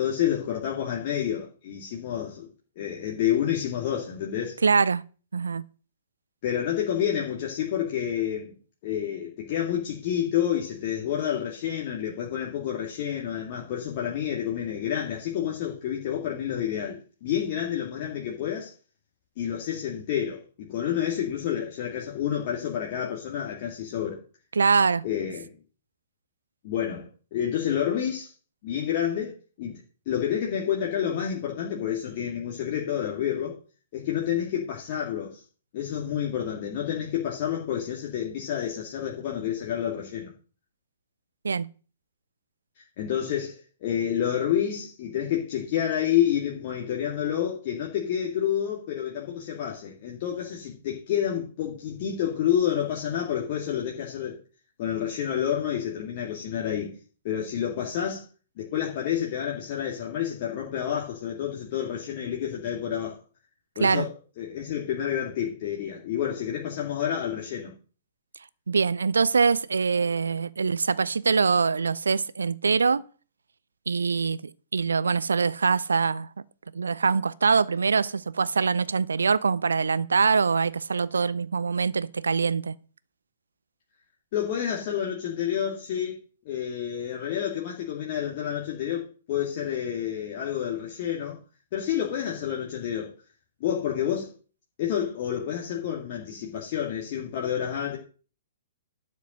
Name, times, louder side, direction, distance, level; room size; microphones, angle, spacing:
voice 1, 0.0-2.5 2.8-4.6 6.4-8.5 8.8-18.7 19.4-24.2 25.0-25.5 26.6-28.3 28.6-33.6 33.9-35.4 35.7-40.3 43.0-54.4 54.8-57.0 57.2-58.2 58.6-63.2 63.8-67.7 84.3-86.1 86.5-91.4 91.7-93.1 93.6-94.3 94.8-98.0, left 9 dB, 40° left, 2.1 m, -29 dB
voice 2, 4.6-5.0 5.3-5.6 24.6-25.0 41.4-41.7 63.8-64.1 68.7-73.0 73.9-74.4 74.7-76.3 76.7-82.7, right 5 dB, 70° right, 0.6 m, -23 dB
11.5 x 5.1 x 6.6 m
figure-of-eight pair, 115°, 0 cm